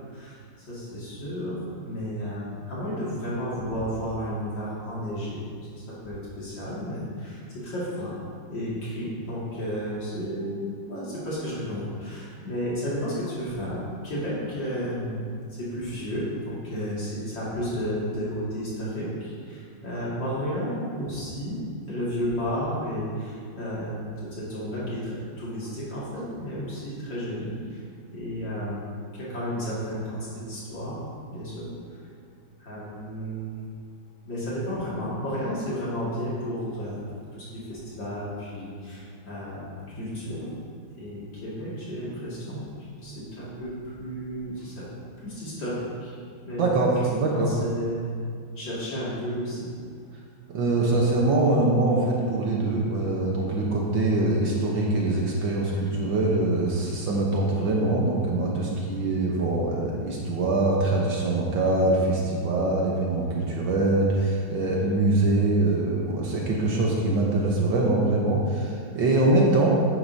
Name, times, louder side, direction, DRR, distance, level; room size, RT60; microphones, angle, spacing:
voice 1, 0.1-1.6 1.8-5.4 5.7-8.1 8.5-13.8 14.0-21.6 21.9-27.8 28.1-31.0 31.3-32.0 32.6-33.5 34.2-37.0 37.3-40.5 41.0-42.7 42.9-44.9 45.2-46.2 46.4-46.8 47.3-48.2 48.6-49.7, equal, 60° left, -8 dB, 2.9 m, -32 dB
voice 2, 46.6-47.6 50.5-69.7, right 2 dB, 70° right, -2 dB, 1.7 m, -23 dB
10.5 x 9.6 x 2.7 m, 2.2 s
omnidirectional pair, 2.3 m